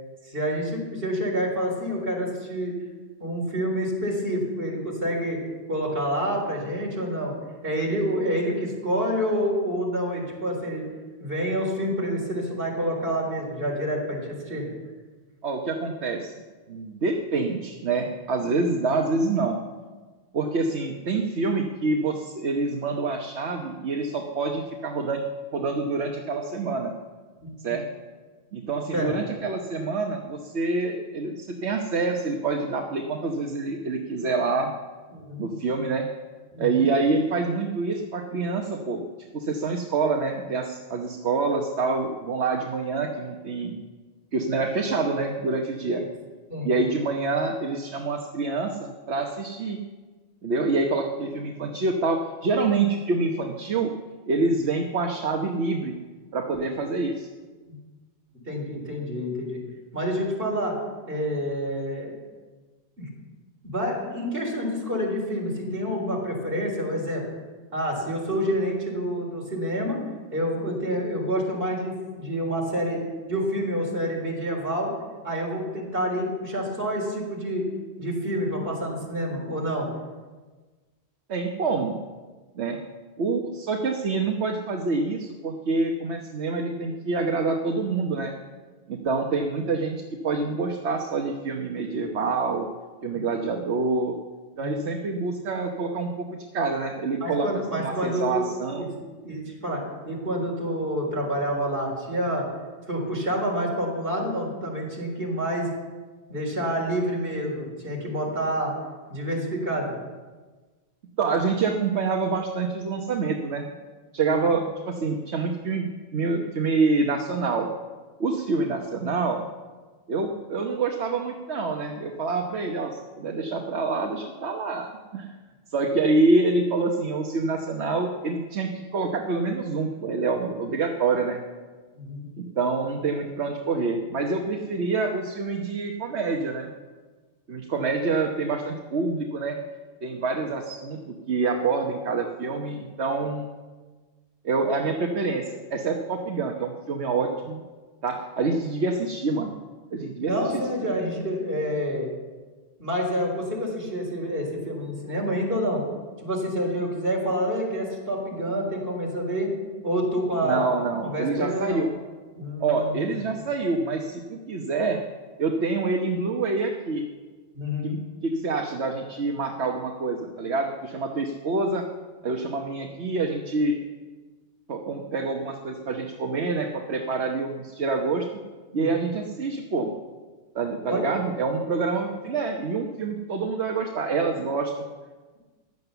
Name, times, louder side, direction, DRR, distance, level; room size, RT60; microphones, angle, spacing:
voice 1, 0.2-2.7 3.2-5.4 5.7-7.4 7.6-10.8 11.2-14.7 27.4-27.5 28.9-29.1 35.1-35.5 36.5-36.9 46.5-46.7 57.7-57.8 58.5-59.6 59.9-60.7 61.1-62.1 63.0-63.1 63.6-67.2 67.7-70.0 70.3-73.0 73.3-74.9 75.2-77.6 78.0-79.9 94.6-94.9 97.2-98.9 99.2-102.4 102.9-105.7 106.3-108.7 109.1-110.0 114.4-114.5 131.9-132.3 150.3-152.1 152.8-155.8 156.2-159.5 159.8-160.7 161.0-161.9 162.3-163.1 167.5-168.0 178.7-178.9 180.9-181.0, equal, 60° right, -2 dB, 4.2 m, -28 dB
voice 2, 15.4-16.3 16.7-19.6 20.3-25.2 25.5-26.9 27.6-27.9 28.5-34.7 35.4-36.1 36.6-39.0 39.3-43.8 44.3-46.0 46.6-49.8 50.4-53.9 54.3-56.0 56.3-57.3 81.3-82.0 82.6-82.8 83.2-88.3 88.9-92.7 93.0-94.2 94.6-98.9 111.2-113.6 114.1-117.7 118.2-119.5 120.1-122.9 123.2-125.3 125.7-131.4 132.4-136.7 137.5-139.6 140.0-143.4 144.4-147.6 148.0-149.6 149.9-150.3 150.8-151.0 160.4-161.9 162.6-165.0 165.4-167.0 168.2-171.8 172.2-173.7 174.7-178.3 178.7-179.9 180.5-184.9, right 3 dB, 80° right, 2 dB, 1.3 m, -26 dB
15.5 x 11.0 x 6.9 m, 1.3 s
omnidirectional pair, 1.1 m